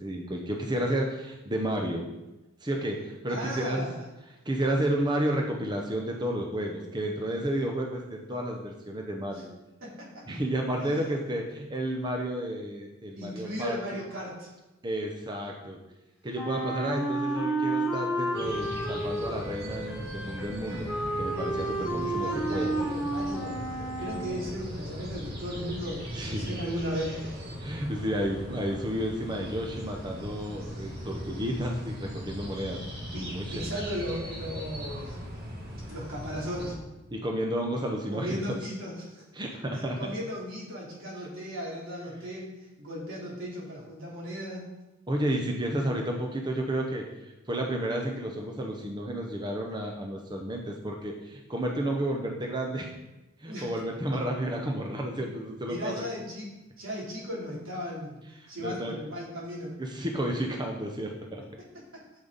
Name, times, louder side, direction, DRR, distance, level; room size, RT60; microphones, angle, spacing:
voice 1, 0.0-2.1 2.6-3.9 4.5-9.5 10.3-13.8 14.8-15.8 16.2-20.9 21.2-22.8 26.1-26.5 27.6-32.8 33.3-33.7 37.1-38.6 39.3-40.1 45.1-47.1 47.5-52.9 53.4-56.0 58.4-59.0 59.8-61.4, right 1 dB, 20° right, 1 dB, 0.8 m, -31 dB
voice 2, 3.3-4.0 9.3-9.4 9.8-10.2 10.8-11.0 13.1-14.5 21.8-23.7 24.0-27.2 32.5-32.6 33.1-35.2 35.9-36.8 38.1-39.2 39.7-42.5 42.8-44.6 53.4-53.7 55.7-56.5 56.8-59.7 61.9-62.0, equal, 75° right, -5 dB, 3.3 m, -36 dB
Wind instrument woodwind instrument, 16.3-24.4, right 2 dB, 5° right, 1.5 m, -31 dB
sound 1, 18.3-36.8, equal, 55° right, 2.0 m, -39 dB
8.7 x 7.2 x 4.0 m, 1.0 s
head